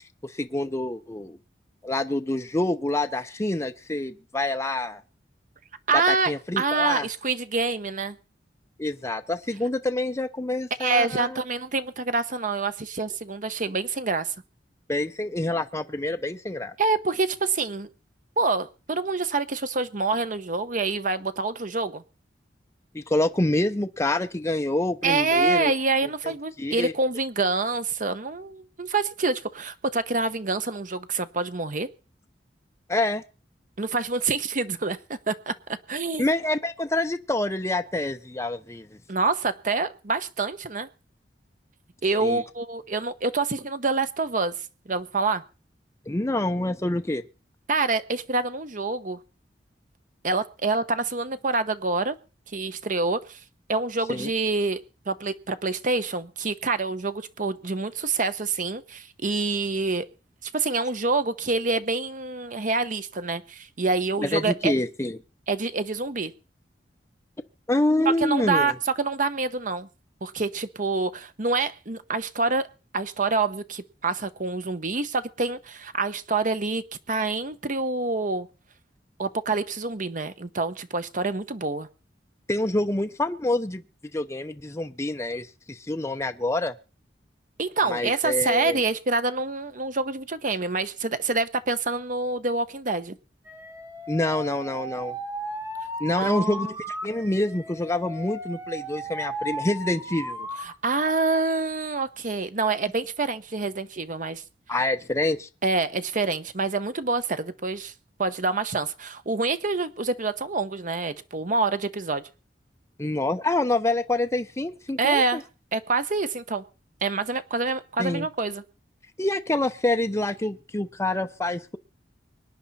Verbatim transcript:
o segundo o, lá do, do jogo lá da China, que você vai lá, batatinha ah, frita ah, lá. Squid Game, né? Exato. A segunda também já começa... É, já também não tem muita graça, não. Eu assisti a segunda, achei bem sem graça. Bem sem... Em relação à primeira, bem sem graça. É, porque, tipo assim... Pô, todo mundo já sabe que as pessoas morrem no jogo e aí vai botar outro jogo. E coloca o mesmo cara que ganhou o primeiro. É, e aí não faz muito... Ele com vingança, não, não faz sentido. Tipo, pô, tu vai criar uma vingança num jogo que você pode morrer? É. Não faz muito sentido, né? É bem contraditório ali a tese, às vezes. Nossa, até bastante, né? Eu, eu, não, eu tô assistindo The Last of Us. Já vou falar? Não, é sobre o quê? Cara, é inspirada num jogo. Ela, ela tá na segunda temporada agora, que estreou. É um jogo Sim. de pra, play, pra PlayStation, que, cara, é um jogo, tipo, de muito sucesso, assim. E, tipo assim, é um jogo que ele é bem realista, né? E aí o Mas jogo é de quê, filho? É, é, de, é de zumbi. Hum. Só que não dá, só que não dá medo, não. Porque, tipo, não é... A história... A história é óbvio que passa com os zumbis, só que tem a história ali que tá entre o, o apocalipse zumbi, né? Então, tipo, a história é muito boa. Tem um jogo muito famoso de videogame de zumbi, né? Eu esqueci o nome agora. Então, essa é... série é inspirada num, num jogo de videogame, mas você deve estar pensando no The Walking Dead. Não, não, não, não. Não, é um jogo de videogame mesmo, que eu jogava muito no Play dois com a minha prima. Resident Evil. Ah, ok. Não, é, é bem diferente de Resident Evil, mas... Ah, é diferente? É, é diferente. Mas é muito boa a série, depois pode dar uma chance. O ruim é que os, os episódios são longos, né? É tipo uma hora de episódio. Nossa. Ah, a novela é quarenta e cinco, cinquenta? É, é quase isso, então. É mais a, quase, a, quase a mesma coisa. E aquela série de lá que, que o cara faz...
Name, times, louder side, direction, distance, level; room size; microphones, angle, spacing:
voice 1, 0.2-1.4 1.8-5.0 5.9-7.1 8.8-11.4 14.9-16.7 22.9-25.7 26.2-26.3 26.6-26.9 32.9-33.2 36.2-39.0 42.2-42.4 46.1-47.2 54.1-54.3 64.2-65.2 67.7-68.8 82.5-83.8 84.1-86.7 87.9-88.8 94.1-95.1 96.0-96.7 97.0-100.5 104.7-105.5 113.0-115.4 118.0-118.3 119.2-121.8, left 2 dB, 15° left, 0.7 m, -27 dB
voice 2, 5.9-8.2 10.8-14.3 16.8-17.9 18.4-22.0 25.0-31.9 33.8-35.0 35.3-35.5 35.9-36.3 39.1-40.9 42.0-44.5 44.9-45.4 47.7-49.2 50.2-52.2 52.5-53.4 53.7-54.8 55.1-60.1 60.5-64.7 65.5-66.3 68.2-69.9 70.2-72.7 72.9-78.5 79.2-81.9 87.6-93.2 96.2-96.7 100.6-104.4 105.6-107.9 108.2-112.2 115.0-115.4 115.7-116.6 117.0-118.6, right 3 dB, 50° right, 1.0 m, -26 dB
Alarm, 93.5-100.7 101.1-101.6, right 1 dB, 15° right, 1.8 m, -35 dB
24.5 x 9.9 x 4.2 m
head